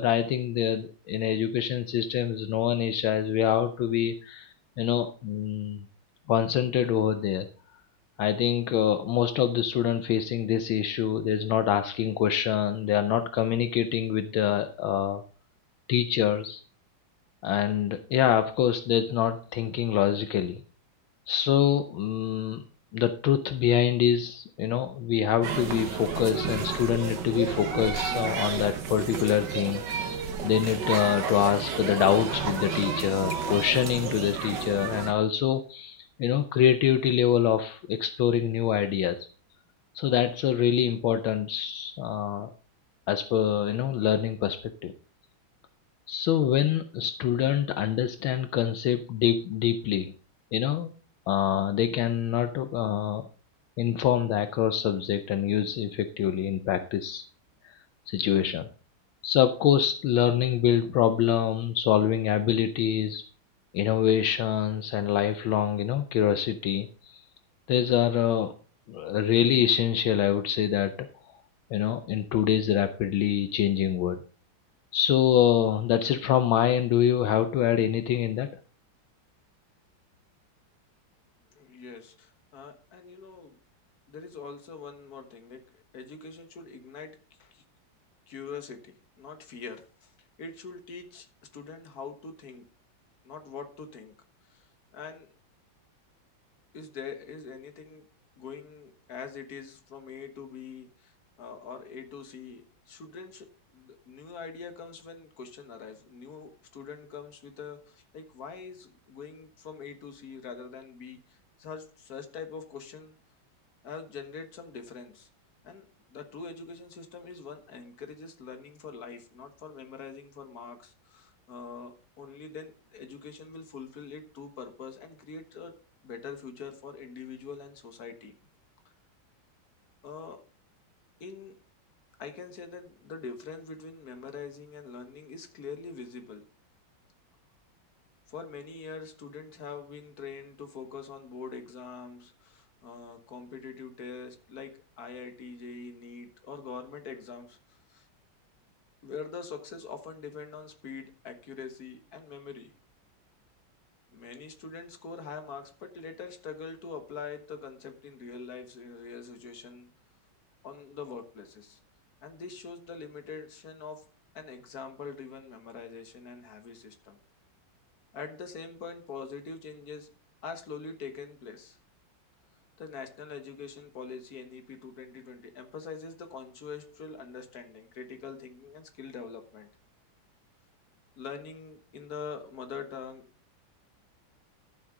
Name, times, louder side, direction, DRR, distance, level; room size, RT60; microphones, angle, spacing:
voice 1, 0.0-5.8 6.3-7.5 8.2-15.2 15.9-16.6 17.4-20.6 21.3-22.6 22.9-29.8 30.4-39.2 39.9-42.5 43.1-44.9 46.1-50.1 50.5-50.9 51.3-53.3 53.8-57.2 57.6-57.7 58.1-58.7 59.2-63.2 63.7-67.2 67.7-68.5 68.9-70.9 71.7-74.2 74.9-78.5, left 10 dB, 80° left, 9 dB, 1.5 m, -25 dB
sound 1, 25.4-35.1, right 6 dB, 60° right, 1.7 m, -31 dB
voice 2, 81.5-83.6 84.1-87.6 88.3-90.1 90.4-91.3 91.5-92.7 93.2-94.2 94.5-95.3 96.7-98.1 98.4-113.1 113.8-115.3 115.6-125.8 126.0-128.3 130.0-130.4 131.2-131.6 132.2-136.5 138.3-148.1 149.0-152.7 154.1-159.9 160.6-161.8 162.2-164.0 164.3-167.2 168.1-170.1 170.4-171.8 172.8-179.7 181.2-183.3, left 5 dB, 50° left, 6 dB, 1.8 m, -43 dB
12.5 x 7.3 x 3.8 m, 0.37 s
omnidirectional pair, 2.2 m